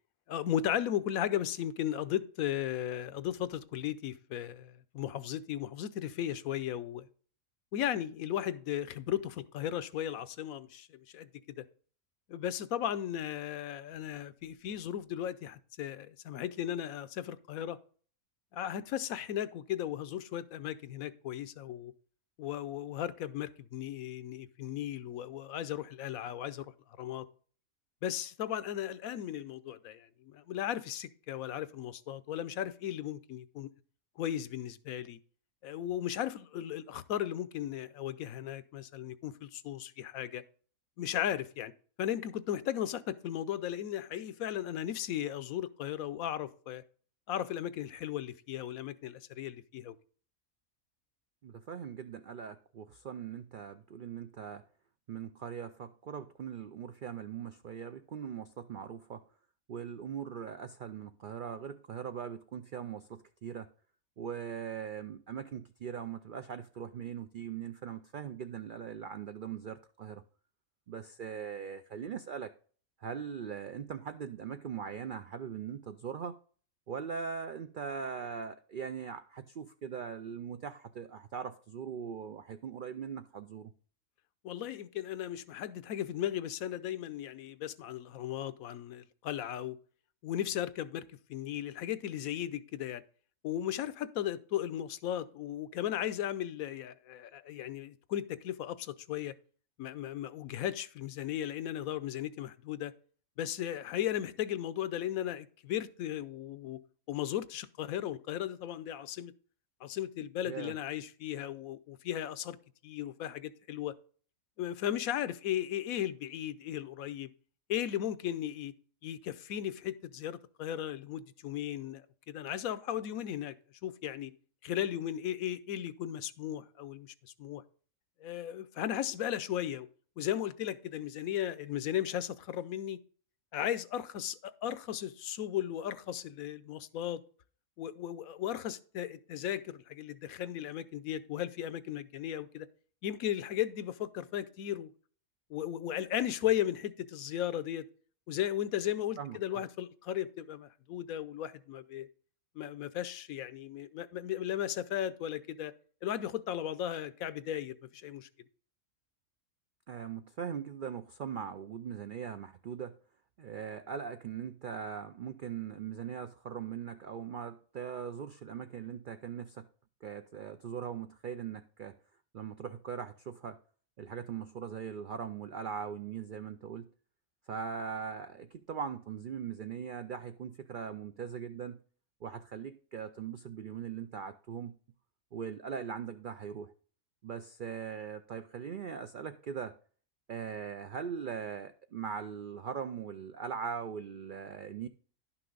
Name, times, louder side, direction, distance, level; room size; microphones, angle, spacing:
voice 1, 0.3-7.1 7.7-11.3 11.6-11.7 12.3-17.8 18.5-21.9 22.4-26.7 27.0-27.3 28.0-33.7 34.2-35.2 35.6-40.4 41.0-41.7 42.0-46.8 47.3-49.9 84.4-89.8 90.2-91.0 91.3-93.0 93.4-99.3 99.8-102.9 103.4-106.8 107.1-109.3 109.8-112.6 112.8-113.9 114.6-117.3 117.7-118.7 119.0-123.5 123.8-124.3 124.6-127.6 128.2-129.9 130.2-133.0 133.5-137.2 137.8-142.7 143.0-144.9 145.5-147.9 148.3-152.1 152.6-155.7 156.0-158.3, left 11 dB, 80° left, 1.0 m, -36 dB
voice 2, 51.4-54.6 55.1-59.2 59.7-63.7 64.2-70.2 70.9-72.5 73.0-76.4 76.9-83.7 110.4-110.7 149.2-149.6 159.9-163.0 163.4-169.7 170.0-172.0 172.3-173.6 174.0-176.9 177.5-181.8 182.2-184.8 185.3-186.7 187.2-189.8 190.3-194.9, right 7 dB, 85° right, 0.4 m, -40 dB
11.5 x 6.0 x 3.8 m
omnidirectional pair, 1.5 m